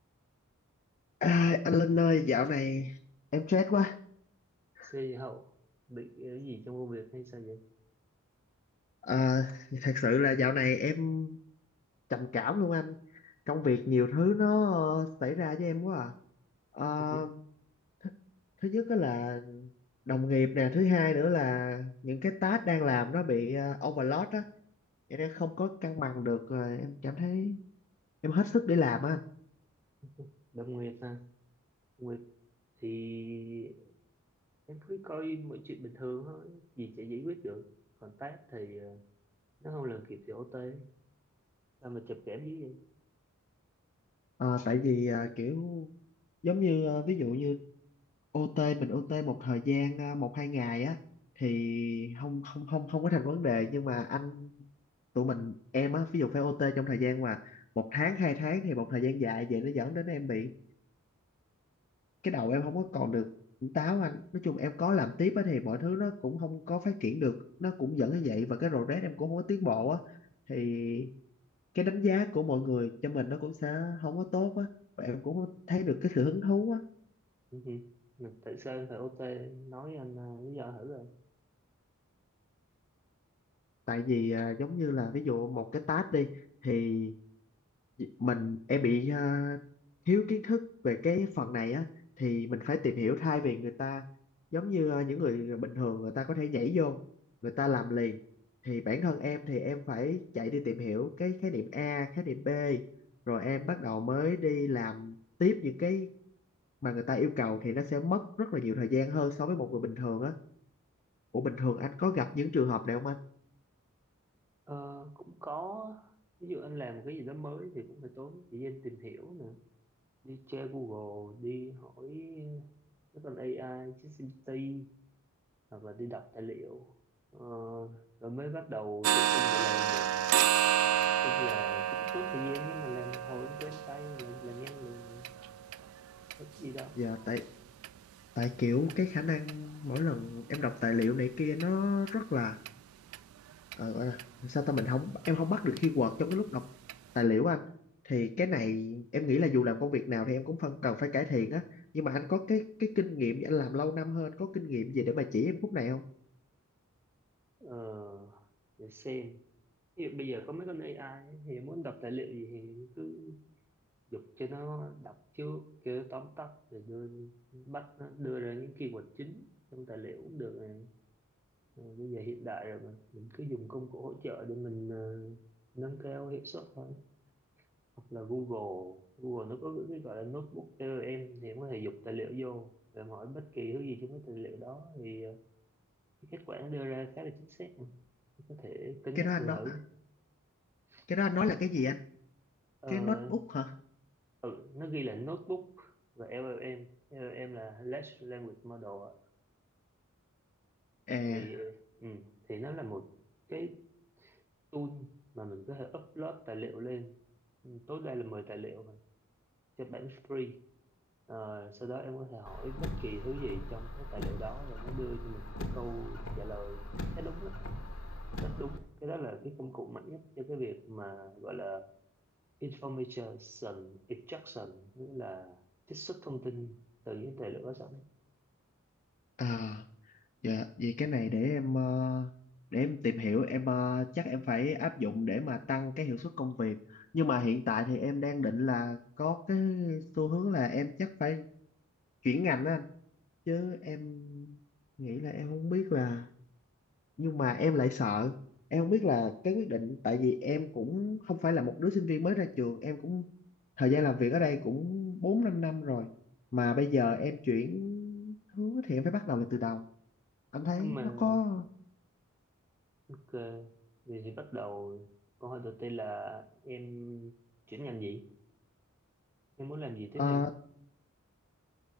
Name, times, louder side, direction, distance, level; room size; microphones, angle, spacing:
voice 1, 1.2-3.0 3.3-4.0 4.8-4.9 9.0-11.4 12.1-13.0 13.2-16.1 16.7-17.4 18.0-18.1 18.6-19.7 20.1-24.5 25.1-27.6 28.2-29.2 44.4-45.9 46.4-47.6 48.3-51.0 51.4-54.5 55.2-60.5 62.2-63.3 63.6-70.2 70.5-71.1 71.7-74.7 75.0-76.8 83.9-87.2 88.0-89.6 90.1-91.9 92.2-94.1 94.5-97.0 97.4-98.2 98.6-102.8 103.3-105.1 105.4-106.1 106.8-110.3 111.3-113.2 137.0-137.4 138.4-142.6 143.8-146.6 147.1-147.6 148.0-151.7 151.9-156.0 189.2-189.8 191.1-192.0 192.9-193.7 201.1-201.5 229.4-230.2 230.4-232.3 232.7-241.5 242.2-242.9 243.5-244.6 245.0-246.3 247.2-248.4 248.7-253.3 253.8-256.1 256.5-259.8 260.5-261.7 270.2-270.5, left 5 dB, 35° left, 0.3 m, -31 dB
voice 2, 4.8-5.5 5.9-7.6 17.0-17.3 30.2-30.3 30.5-31.2 32.0-32.2 32.8-34.0 34.7-37.6 38.0-39.0 39.6-40.9 41.8-42.8 77.5-77.9 78.2-81.1 114.7-116.1 116.4-119.6 120.2-122.7 123.1-124.9 125.7-126.9 127.3-130.1 131.2-135.3 136.4-137.0 157.6-158.4 158.8-159.4 160.0-163.4 164.1-170.9 171.8-175.4 175.7-177.0 178.0-185.4 186.2-188.0 188.5-189.8 190.9-191.1 192.8-193.4 194.4-199.2 201.2-203.0 203.5-203.8 204.2-204.4 204.7-205.1 205.3-207.1 207.6-209.0 209.8-210.6 211.3-217.5 218.4-221.9 222.6-225.6 225.9-226.8 227.1-228.0 260.7-261.4 263.1-263.7 264.1-265.1 265.4-267.3 267.7-268.3 269.6-270.5, right 1 dB, 10° right, 0.6 m, -42 dB
sound 1, 129.0-136.8 137.3-137.4 137.8-138.0 138.4-138.5 138.9-139.0 139.5-139.6 140.0-140.1 140.5-140.6 141.0-141.1 141.6-141.7 142.1-142.2 142.7-142.8 143.1-143.2 143.7-143.8 144.2-144.3 144.8-144.9 145.3-145.4 145.8-145.9 146.3-146.4 146.9-147.0, right 11 dB, 70° right, 0.3 m, -31 dB
Car, 212.5-218.8, left 1 dB, 80° left, 1.2 m, -40 dB
8.0 x 5.5 x 6.8 m
head